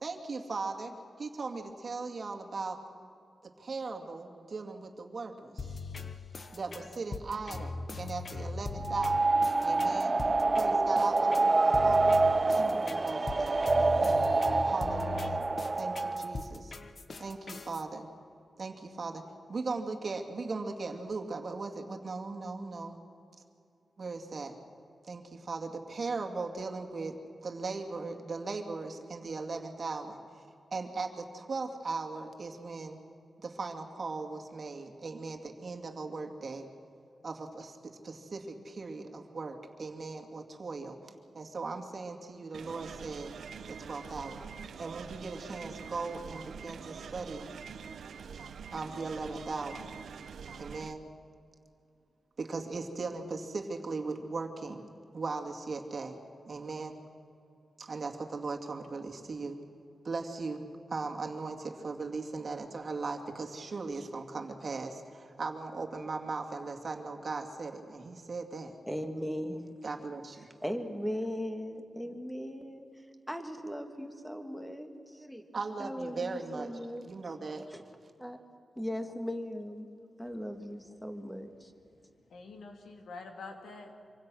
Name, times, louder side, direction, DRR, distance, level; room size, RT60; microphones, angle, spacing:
voice 1, 0.0-2.8 3.4-5.7 6.5-9.3 9.6-10.1 10.5-12.2 12.5-14.3 14.6-15.4 15.8-16.7 17.2-18.1 18.6-23.0 24.0-24.5 25.0-30.4 30.7-33.0 33.4-36.7 37.2-43.3 43.7-44.4 44.8-47.5 48.7-49.9 50.5-51.0 52.4-54.9 55.1-56.2 56.5-56.9 57.8-59.6 60.0-68.7 69.8-70.5 75.5-77.7, right 3 dB, 45° right, 3 dB, 2.3 m, -38 dB
sound 1, 5.6-17.8, left 4 dB, 45° left, 1.3 m, -40 dB
sound 2, 8.8-16.4, right 3 dB, 25° right, 0.6 m, -26 dB
sound 3, 42.5-50.9, right 6 dB, 85° right, 0.9 m, -45 dB
voice 2, 68.9-69.8 70.6-72.9 73.3-75.4 75.8-77.0 77.7-77.8 78.2-78.4 78.8-79.9 80.2-81.7, equal, ahead, 6 dB, 1.9 m, -38 dB
voice 3, 81.9-84.2, left 3 dB, 85° left, 4 dB, 2.8 m, -47 dB
25.5 x 25.5 x 6.3 m, 2.5 s
wide cardioid pair, 130°, 0 cm